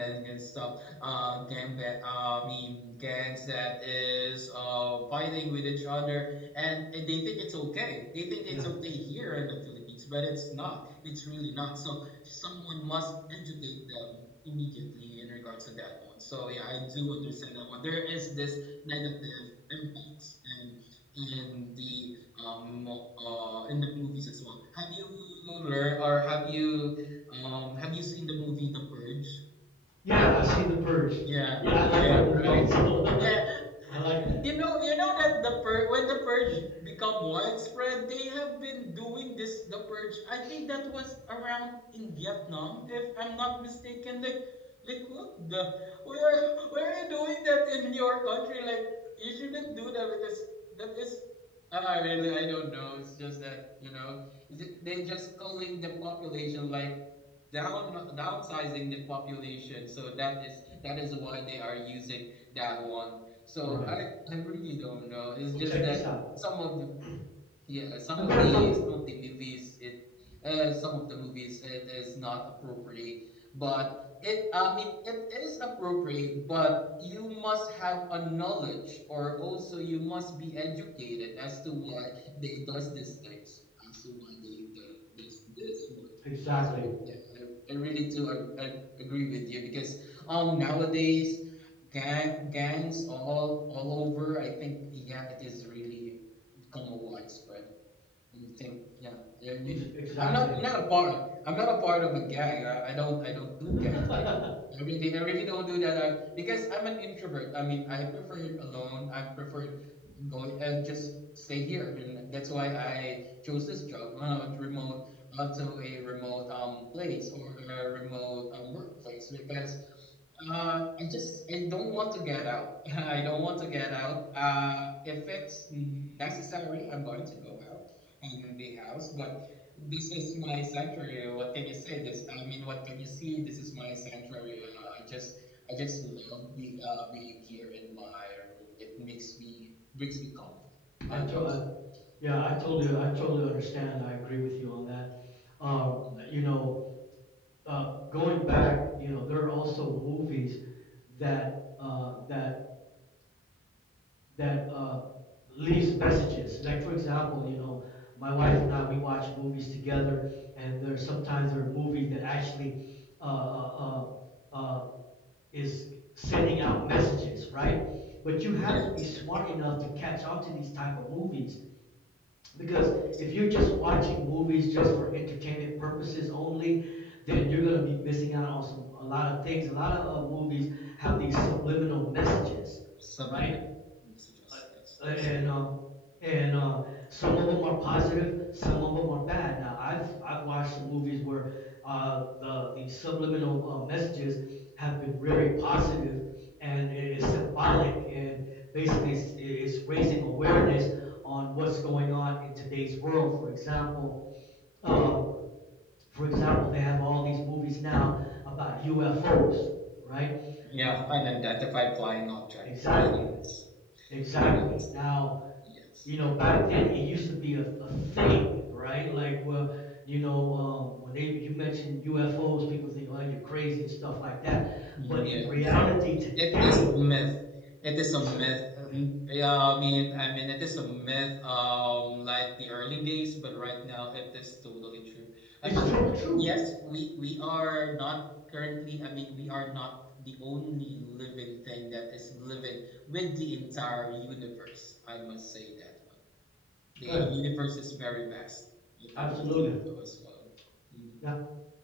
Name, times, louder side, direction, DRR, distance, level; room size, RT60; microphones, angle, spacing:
voice 1, 0.0-20.8 21.1-22.1 22.3-29.4 31.3-31.6 31.9-32.6 33.2-44.4 44.8-48.8 49.2-50.4 50.7-51.2 51.7-54.2 54.5-56.9 57.5-63.2 63.5-66.0 66.4-66.9 67.7-69.9 70.4-73.2 73.5-73.9 74.2-86.0 86.7-96.2 96.7-97.7 98.3-101.2 101.4-104.5 104.7-109.7 110.2-111.1 111.4-113.2 113.4-115.0 115.3-127.8 128.2-129.3 129.8-135.3 135.7-138.4 138.8-139.7 139.9-140.5 141.1-141.5 146.1-146.2 168.6-168.8 169.1-169.2 183.0-183.6 184.0-185.3 197.1-197.2 210.6-212.7 213.0-213.6 214.0-214.2 214.5-214.6 215.7-216.1 225.0-225.5 226.4-227.3 227.8-235.9 236.4-238.2 238.5-239.9 240.2-245.9 247.0-248.6 249.0-249.7 250.0-250.5 250.9-251.2, left 1 dB, 5° left, 0 dB, 0.4 m, -34 dB
voice 2, 30.0-31.2 31.6-33.2 33.9-34.4 63.6-63.9 65.7-66.2 67.0-67.1 68.2-68.6 86.2-86.8 99.7-100.5 103.6-104.3 141.1-141.6 142.2-145.0 145.6-146.7 147.6-150.5 151.1-151.5 151.8-152.5 154.4-155.0 155.5-157.8 158.2-160.2 160.6-162.7 163.2-164.1 164.5-164.9 165.5-165.8 166.2-167.8 168.2-171.5 172.5-172.9 173.2-182.8 183.3-183.5 184.5-184.6 185.0-185.7 186.2-191.4 191.8-194.3 194.8-196.2 196.6-198.4 198.7-204.1 204.8-205.2 206.1-209.6 210.0-210.3 210.8-211.0 212.6-213.3 214.1-215.3 216.1-226.9 235.6-236.4 247.0-247.2 249.1-249.7 251.2-251.3, left 1 dB, 50° left, -5 dB, 0.6 m, -29 dB
2.9 x 2.1 x 2.6 m, 1.0 s
head